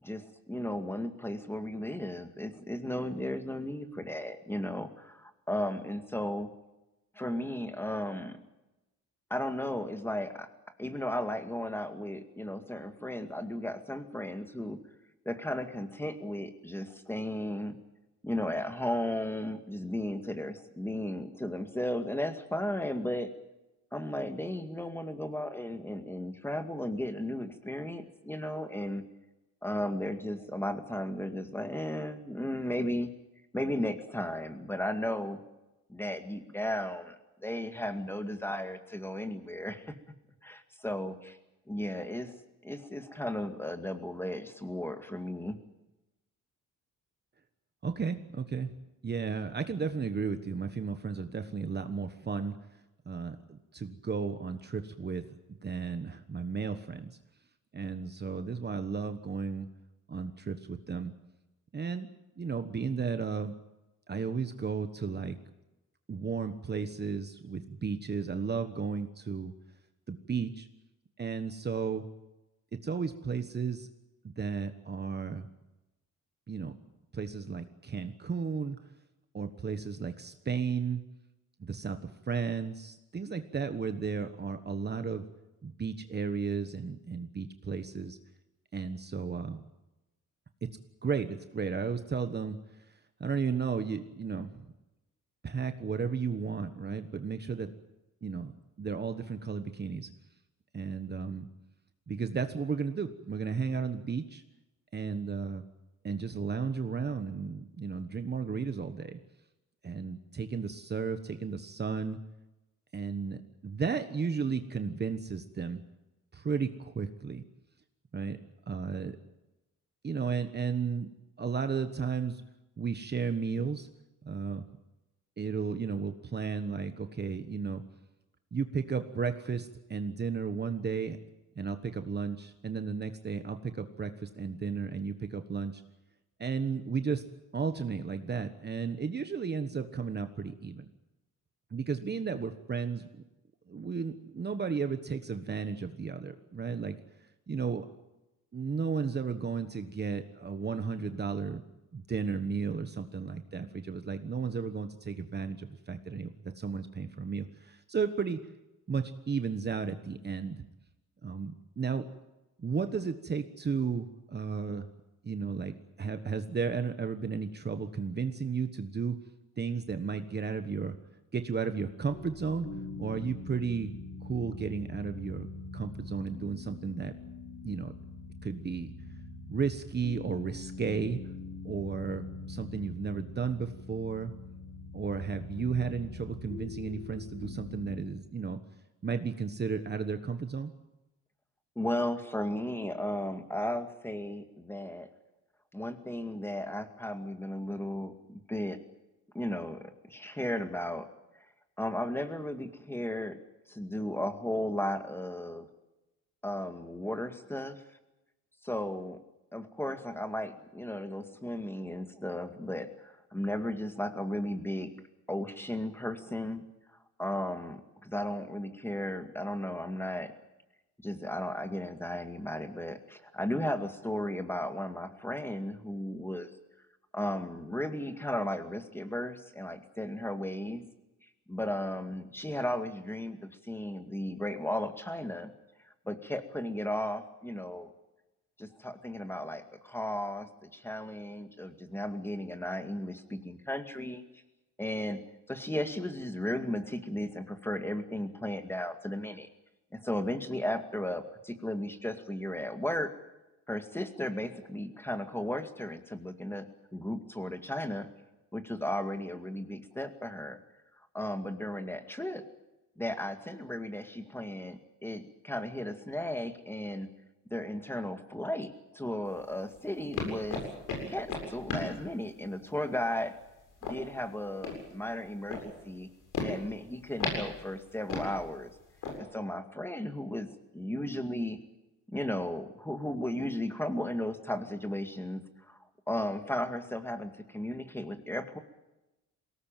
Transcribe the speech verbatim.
just, you know, one place where we live. It's it's no there's no need for that, you know? Um, and so for me, um, I don't know, it's like, I even though I like going out with, you know, certain friends, I do got some friends who they're kinda content with just staying, you know, at home, just being to their s being to themselves, and that's fine, but I'm like, "Dang, you don't wanna go out and and and travel and get a new experience," you know? And, um, they're just a lot of times, they're just like, "Eh, mm, maybe maybe next time," but I know that deep down, they have no desire to go anywhere. So, yeah, it's it's it's kind of a double-edged sword for me. Okay, okay. Yeah, I can definitely agree with you. My female friends are definitely a lot more fun uh, to go on trips with than my male friends. And so this is why I love going on trips with them. And, you know, being that uh, I always go to like warm places with beaches, I love going to the beach. And so it's always places that are, you know, places like Cancun or places like Spain, the south of France, things like that, where there are a lot of beach areas and, and beach places. And so uh, it's great. It's great. I always tell them, I don't even know, you, you know, pack whatever you want, right? But make sure that, you know, they're all different color bikinis. And um, because that's what we're going to do. We're going to hang out on the beach and, uh, and just lounge around and you know drink margaritas all day and take in the surf, take in the sun, and that usually convinces them pretty quickly, right? Uh, you know, and and a lot of the times we share meals. Uh, it'll you know we'll plan like okay, you know, you pick up breakfast and dinner one day and I'll pick up lunch. And then the next day I'll pick up breakfast and dinner and you pick up lunch. And we just alternate like that. And it usually ends up coming out pretty even. Because being that we're friends, we nobody ever takes advantage of the other, right? Like, you know, no one's ever going to get a one hundred dollar dinner meal or something like that for each of us. Like no one's ever going to take advantage of the fact that any, that someone is paying for a meal. So it pretty much evens out at the end. Um, now, what does it take to, uh, you know, like, have has there ever been any trouble convincing you to do things that might get out of your get you out of your comfort zone, or are you pretty cool getting out of your comfort zone and doing something that, you know, could be risky or risque or something you've never done before? Or have you had any trouble convincing any friends to do something that is, you know, might be considered out of their comfort zone? Well, for me, um, I'll say that one thing that I've probably been a little bit, you know, scared about, um, I've never really cared to do a whole lot of um water stuff. So of course, like I like, you know, to go swimming and stuff, but I'm never just like a really big ocean person. Um, because I don't really care. I don't know. I'm not just I don't I get anxiety about it. But I do have a story about one of my friends who was um really kind of like risk averse and like set in her ways. But um she had always dreamed of seeing the Great Wall of China, but kept putting it off, you know, just ta thinking about like the cost, the challenge of just navigating a non-English speaking country. And so she, yeah, she was just really meticulous and preferred everything planned down to the minute. And so eventually, after a particularly stressful year at work, her sister basically kind of coerced her into booking a group tour to China, which was already a really big step for her. Um, but during that trip, that itinerary that she planned, it kind of hit a snag, and their internal flight to a, a city was canceled last minute. And the tour guide did have a minor emergency that meant he couldn't help for several hours. And so my friend, who was usually, you know, who, who would usually crumble in those type of situations, um, found herself having to communicate with airport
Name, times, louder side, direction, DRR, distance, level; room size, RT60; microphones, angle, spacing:
voice 1, 0.0-6.5 7.2-8.4 9.3-10.5 10.8-14.8 15.3-17.8 18.2-23.3 23.9-29.0 29.6-33.1 33.5-35.4 35.9-37.2 37.4-39.9 40.4-41.4 41.7-42.4 42.6-45.6 191.8-195.1 195.7-198.8 199.3-201.1 201.8-203.4 203.7-205.7 206.4-207.8 208.6-209.2 209.5-214.9 215.3-216.6 217.2-220.3 221.0-226.5 227.1-230.8 231.5-235.5 235.8-237.9 238.6-244.2 244.8-245.2 245.5-249.5 249.9-253.1 253.7-256.7 256.9-258.1 258.5-260.6 261.1-262.4 263.0-267.1 267.5-270.6 271.1-273.3 273.8-276.1 276.4-278.7 279.2-280.5 280.7-281.6 282.1-285.8 286.1-288.6, left 1 dB, 5° left, 7 dB, 2.1 m, -35 dB
voice 2, 47.8-48.7 49.0-52.6 53.1-55.3 55.6-57.2 57.7-59.7 60.1-61.1 61.7-62.1 62.4-63.5 64.1-65.4 66.1-69.5 70.1-70.7 71.2-72.0 72.8-73.9 74.2-75.5 76.5-76.8 77.1-78.8 79.3-81.0 81.6-85.2 85.6-88.2 88.7-89.6 91.0-92.6 93.2-94.6 95.4-97.7 98.2-98.5 98.8-100.1 100.7-101.5 102.1-104.4 104.9-105.6 106.0-109.2 109.8-112.2 112.9-115.8 116.3-117.4 118.1-118.4 118.7-119.2 120.0-121.1 121.4-122.4 122.8-123.9 124.2-124.7 125.4-127.8 128.5-131.2 131.6-135.8 136.4-137.2 137.5-140.9 141.7-143.2 143.7-147.0 147.5-147.9 148.5-151.6 151.9-158.4 158.9-160.6 161.2-162.1 162.6-164.9 165.2-169.2 169.6-171.0 171.3-172.7 173.0-173.9 174.2-175.5 175.7-177.1 177.6-177.9 178.4-178.9 179.5-181.2 181.6-184.3 184.9-188.6 189.0-190.7, right 5 dB, 30° right, 8 dB, 1.3 m, -34 dB
sound 1, 172.1-188.0, left 3 dB, 45° left, 4.2 m, -43 dB
sound 2, 269.3-279.2, left 3 dB, 80° left, 7.8 m, -38 dB
22.0 x 18.5 x 9.1 m, 0.99 s
cardioid pair, 105°, 31 cm